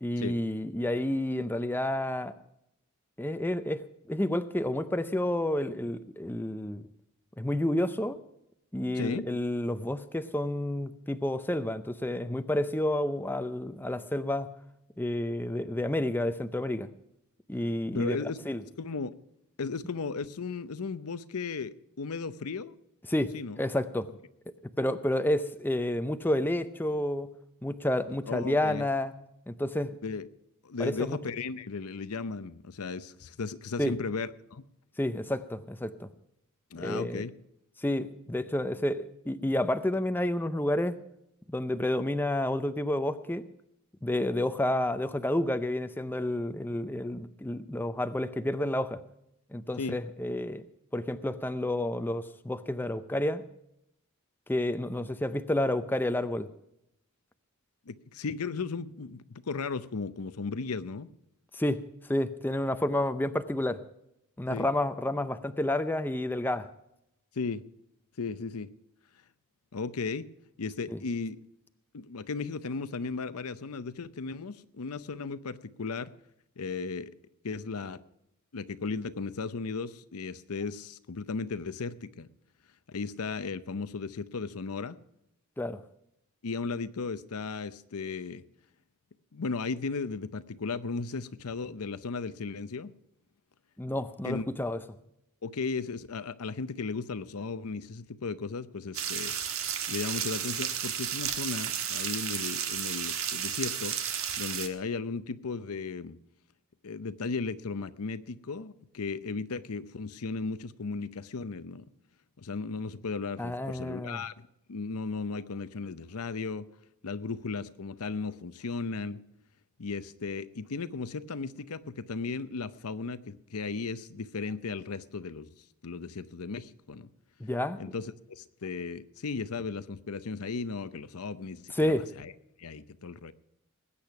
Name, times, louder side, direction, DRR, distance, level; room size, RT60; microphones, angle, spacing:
voice 1, 0.0-2.3 3.2-6.9 7.4-8.2 8.7-14.5 15.0-16.9 17.5-18.2 18.5-18.6 23.1-24.1 24.8-27.3 27.6-29.1 29.5-30.0 30.8-31.2 33.8-34.0 35.0-36.1 36.8-37.3 37.8-41.0 41.5-43.5 44.0-49.0 49.5-50.7 50.9-53.4 54.5-56.5 61.5-61.8 62.1-63.8 64.4-66.7 70.9-71.0 85.6-85.8 93.8-94.8 113.4-114.2 127.4-127.8 131.7-132.1, left 1 dB, 10° left, 11 dB, 0.5 m, -30 dB
voice 2, 8.9-9.3 17.8-18.4 18.8-19.2 19.6-22.7 23.3-23.6 28.3-28.9 30.0-30.3 30.6-34.6 36.7-37.3 49.8-50.0 57.9-61.1 64.5-64.7 67.3-67.6 68.2-68.7 69.7-70.3 70.6-71.4 71.9-76.1 76.6-77.1 77.4-78.0 78.5-82.3 82.9-85.0 86.4-88.5 89.3-92.9 94.2-94.4 95.4-99.4 99.9-104.0 104.4-106.2 106.8-111.8 112.4-116.7 117.0-119.2 119.8-125.5 125.8-127.1 127.8-132.3 132.6-133.3, left 4 dB, 80° left, 13 dB, 0.7 m, -36 dB
sound 1, 98.9-104.7, right 9 dB, 65° right, 1.4 m, -33 dB
19.5 x 8.7 x 5.9 m, 0.81 s
head